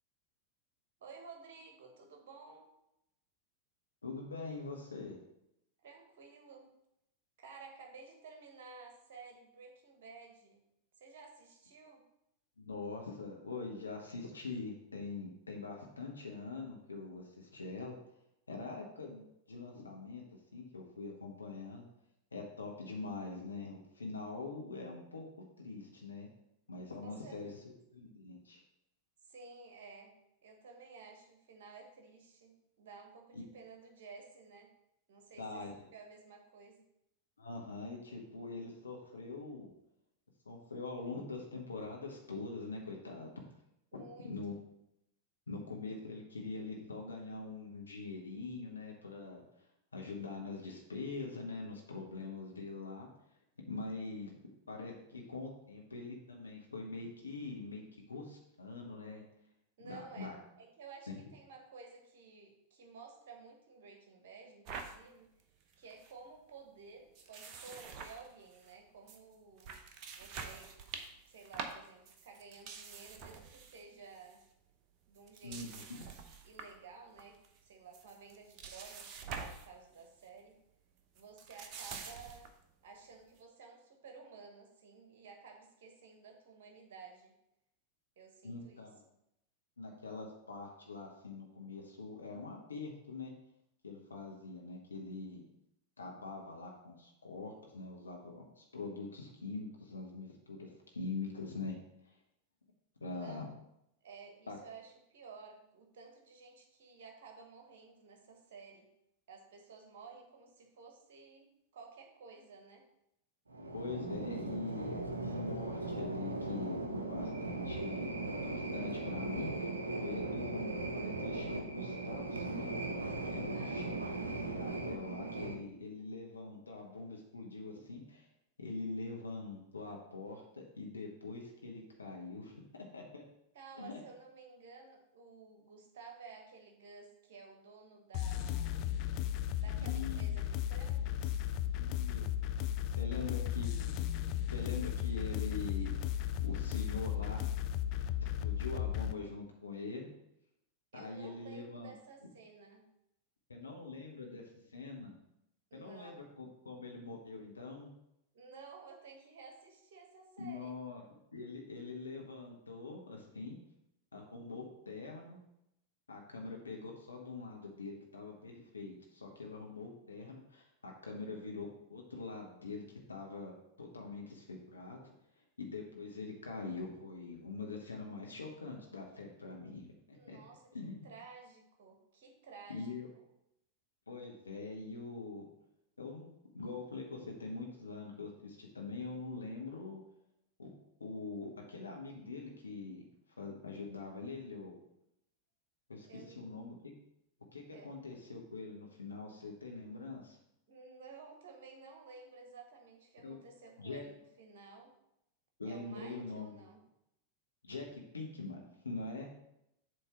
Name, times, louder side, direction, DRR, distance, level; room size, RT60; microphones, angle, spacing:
voice 1, 1.0-2.7 5.8-6.7 7.4-10.6 11.0-12.0 27.0-27.4 29.3-34.7 35.1-35.6 35.9-36.8 43.9-44.6 59.8-65.3 65.8-69.7 70.1-70.8 71.2-74.4 75.1-76.2 76.4-80.6 81.1-82.5 82.8-87.4 88.2-88.9 103.1-103.4 104.0-108.9 109.3-112.9 123.5-123.9 133.5-138.9 139.6-141.4 143.0-143.4 150.9-152.9 155.7-156.2 158.3-160.8 180.1-180.7 181.0-183.0 196.0-196.3 197.7-197.9 200.7-204.9 205.7-206.8, right 4 dB, 55° right, 3 dB, 1.3 m, -54 dB
voice 2, 4.0-5.2 12.6-18.0 18.5-20.2 20.5-21.9 22.3-26.3 26.7-27.6 27.9-28.6 33.3-33.4 35.4-35.8 37.4-39.7 40.4-43.3 43.9-44.6 45.5-49.7 49.9-53.1 53.7-54.4 54.7-59.2 59.8-60.4 61.1-61.2 75.4-76.1 88.4-89.0 89.8-93.3 93.8-95.5 96.0-101.8 102.0-102.2 103.0-103.5 104.5-104.6 113.7-119.7 120.0-122.7 123.2-128.3 128.6-133.3 133.7-134.0 139.8-140.4 141.8-142.3 142.8-143.9 144.5-145.9 146.4-147.5 148.4-150.1 150.9-151.9 153.5-155.1 155.7-157.9 160.4-161.0 161.3-163.6 164.1-165.4 166.1-173.5 173.8-175.1 175.6-180.4 180.7-181.1 182.7-183.1 184.1-185.5 186.0-186.3 186.5-190.0 190.6-190.7 191.0-193.1 193.4-194.8 195.9-196.9 197.5-200.4 203.2-203.4 203.8-204.0 205.6-206.6 207.6-209.3, left 3 dB, 75° left, 0 dB, 0.9 m, -44 dB
sound 1, 64.6-64.9 65.4-65.5 65.7-66.1 67.1-68.7 69.1-69.2 69.6-73.8 74.1-74.4 75.1-76.8 77.2-77.6 77.9-79.7 80.0-80.2 81.2-82.6, right 5 dB, 40° right, 0.8 m, -47 dB
sound 2, 113.5-125.6, right 2 dB, 75° right, 0.7 m, -38 dB
sound 3, 138.1-149.1, left 11 dB, 45° left, 0.4 m, -35 dB
7.6 x 3.2 x 5.5 m, 0.81 s
figure-of-eight pair, 90°, 0 cm